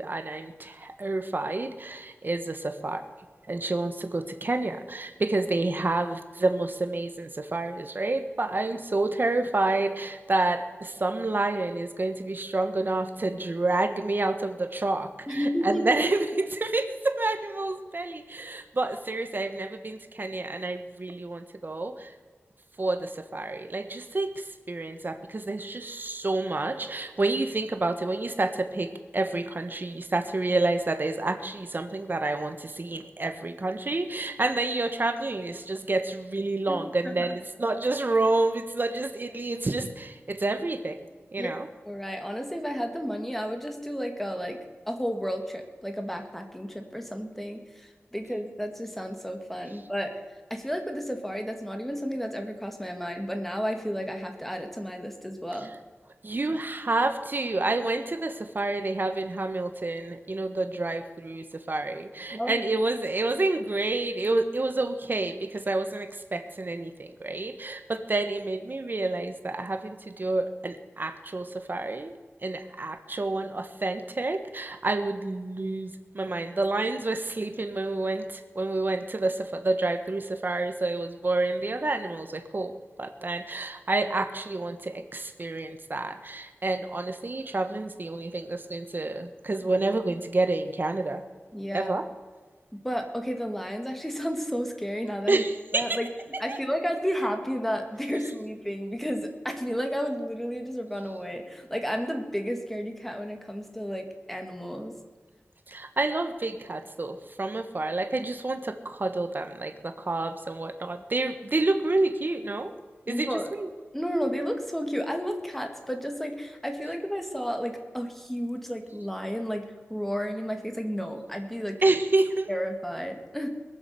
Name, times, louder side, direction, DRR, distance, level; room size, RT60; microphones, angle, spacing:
voice 1, 0.0-3.1 3.5-22.1 22.8-41.0 41.3-41.7 55.6-55.7 56.2-72.1 72.4-91.2 91.7-92.0 95.3-96.0 96.5-96.6 105.7-112.7 113.1-113.7 121.8-122.5, right 2 dB, 45° right, 8 dB, 1.3 m, -29 dB
voice 2, 15.3-15.8 36.7-36.8 37.0-37.4 41.4-41.5 41.9-44.6 44.9-50.1 50.5-55.7 62.4-62.6 91.5-91.9 92.7-95.4 95.7-96.1 96.4-104.9 113.1-113.5 113.9-119.6 119.9-121.8 122.5-123.5, equal, 5° left, 4 dB, 2.0 m, -32 dB
21.5 x 7.4 x 7.0 m, 1.4 s
wide cardioid pair, 85°, 4 cm